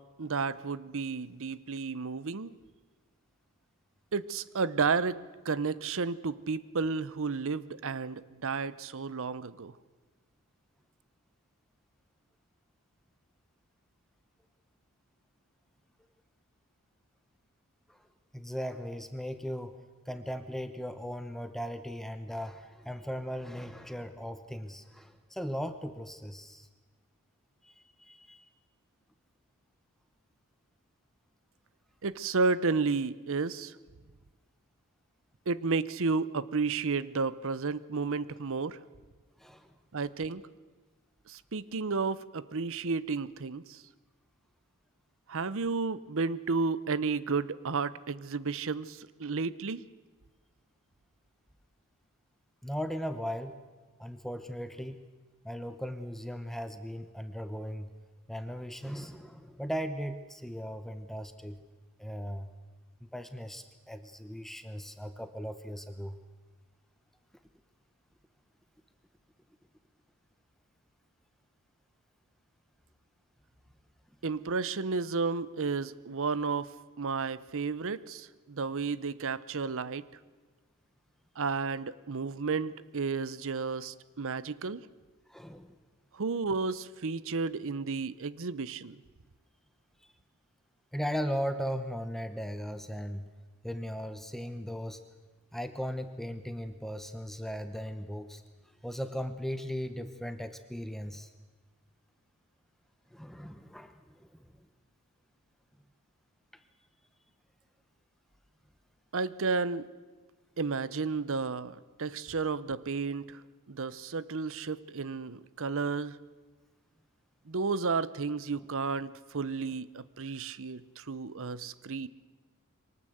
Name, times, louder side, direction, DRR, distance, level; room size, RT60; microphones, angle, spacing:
voice 1, 0.2-2.5 4.1-5.2 5.4-9.7 32.0-33.8 35.5-38.8 39.9-40.4 41.3-43.8 45.3-49.8 74.2-76.7 77.0-80.0 81.4-84.9 86.1-89.0 109.1-109.9 110.6-113.4 113.7-116.2 117.5-122.1, right 4 dB, 60° right, 17 dB, 0.8 m, -32 dB
voice 2, 18.3-19.8 20.1-26.7 27.6-28.5 39.4-39.7 52.6-53.6 54.0-55.0 55.4-57.9 58.3-61.6 62.0-62.5 63.0-66.2 85.3-85.8 90.9-93.2 93.6-95.0 95.5-98.4 98.8-101.3 103.1-104.5, equal, ahead, 9 dB, 0.8 m, -38 dB
23.5 x 19.0 x 7.9 m, 1.4 s
head